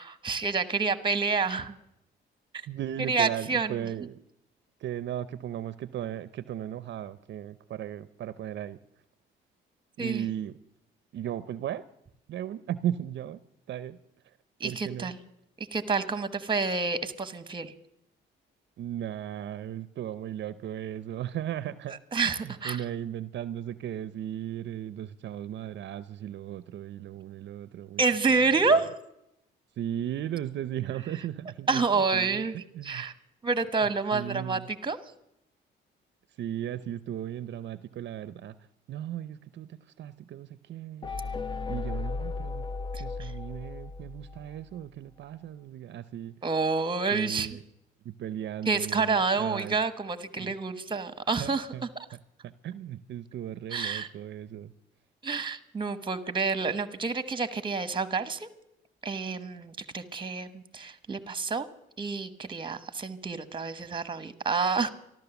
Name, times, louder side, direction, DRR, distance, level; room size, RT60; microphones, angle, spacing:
voice 1, 0.0-1.7 2.5-2.7 3.1-3.8 10.0-10.3 14.6-15.2 15.6-17.7 22.1-22.8 28.0-28.9 31.7-32.5 32.8-33.1 33.4-35.0 42.9-43.3 46.4-47.5 48.7-51.7 53.7-54.1 55.2-58.5 59.0-61.7 62.0-64.9, right 4 dB, 25° right, 13 dB, 1.1 m, -28 dB
voice 2, 2.7-4.2 4.8-8.8 10.0-10.5 11.1-11.8 12.3-14.0 14.2-14.4 14.6-15.1 18.8-22.0 22.4-28.0 28.4-28.5 29.8-32.4 32.7-33.0 34.1-34.7 36.4-38.6 38.9-41.3 41.7-42.7 43.0-46.4 47.1-47.6 48.0-49.8 50.4-50.5 51.4-51.8 52.4-54.7, right 11 dB, 65° right, 15 dB, 0.6 m, -36 dB
sound 1, 41.0-44.8, left 3 dB, 25° left, 0.8 m, -35 dB
13.5 x 12.0 x 7.0 m, 0.80 s
cardioid pair, 90°, 20 cm